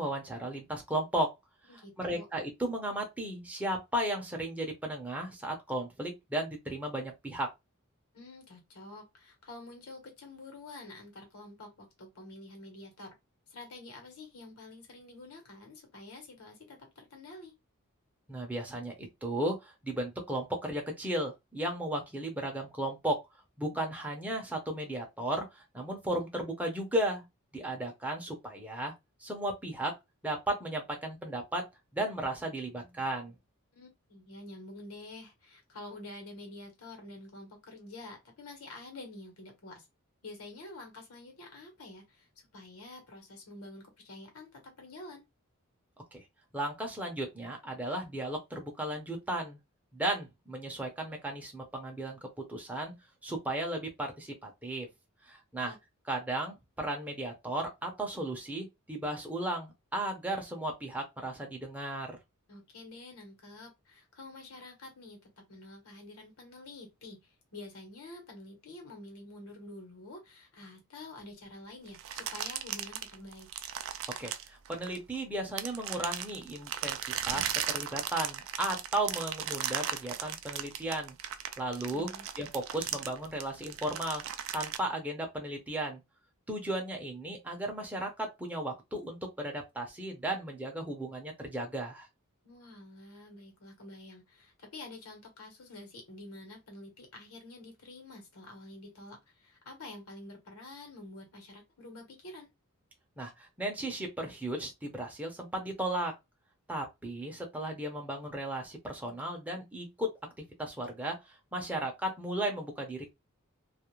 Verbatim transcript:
wawancara lintas kelompok. Gitu. Mereka itu mengamati siapa yang sering jadi penengah saat konflik dan diterima banyak pihak. Hmm, cocok. Kalau muncul kecemburuan antar kelompok waktu pemilihan mediator, strategi apa sih yang paling sering digunakan supaya situasi tetap terkendali? Nah, biasanya itu dibentuk kelompok kerja kecil yang mewakili beragam kelompok, bukan hanya satu mediator, namun forum terbuka juga diadakan supaya semua pihak dapat menyampaikan pendapat dan merasa dilibatkan. Hmm, iya, nyambung deh. Kalau udah ada mediator dan kelompok kerja, tapi masih ada nih yang tidak puas. Biasanya langkah selanjutnya apa ya? Supaya proses membangun kepercayaan tetap berjalan. Oke, langkah selanjutnya adalah dialog terbuka lanjutan dan menyesuaikan mekanisme pengambilan keputusan supaya lebih partisipatif. Nah, kadang peran mediator atau solusi dibahas ulang agar semua pihak merasa didengar. Oke deh, nangkep. Kalau masyarakat nih tetap menolak kehadiran peneliti, biasanya peneliti memilih mundur dulu atau ada cara lain ya supaya hubungan tetap baik. Oke, peneliti biasanya mengurangi intensitas keterlibatan atau menunda kegiatan penelitian. Lalu, Hmm, dia fokus membangun relasi informal tanpa agenda penelitian. Tujuannya ini agar masyarakat punya waktu untuk beradaptasi dan menjaga hubungannya terjaga. walah, baiklah kebayang. Tapi ada contoh kasus nggak sih di mana peneliti akhirnya diterima setelah awalnya ditolak? Apa yang paling berperan membuat masyarakat berubah pikiran? Nah, Nancy Shepherd Hughes di Brasil sempat ditolak. Tapi setelah dia membangun relasi personal dan ikut aktivitas warga, masyarakat mulai membuka diri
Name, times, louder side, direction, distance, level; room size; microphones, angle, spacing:
voice 1, 0.0-1.3 1.7-7.5 18.3-23.2 23.6-27.3 27.5-28.9 29.2-30.0 30.2-31.7 31.9-33.4 46.1-46.2 46.5-49.6 49.9-52.2 52.5-54.9 55.2-55.7 56.1-62.2 74.2-81.1 81.6-82.1 82.4-84.2 84.5-86.0 86.5-92.1 103.2-106.1 106.7-110.1 110.6-113.1, right 1 dB, 5° right, 0.5 m, -35 dB
voice 2, 1.7-2.3 8.1-13.1 13.5-17.5 33.7-39.8 40.2-45.2 55.6-55.8 62.5-73.5 81.8-82.3 92.4-102.5, left 2 dB, 80° left, 1.0 m, -48 dB
sound 1, 71.9-75.2 75.6-84.8, right 10 dB, 65° right, 0.3 m, -36 dB
2.4 x 2.0 x 3.0 m
head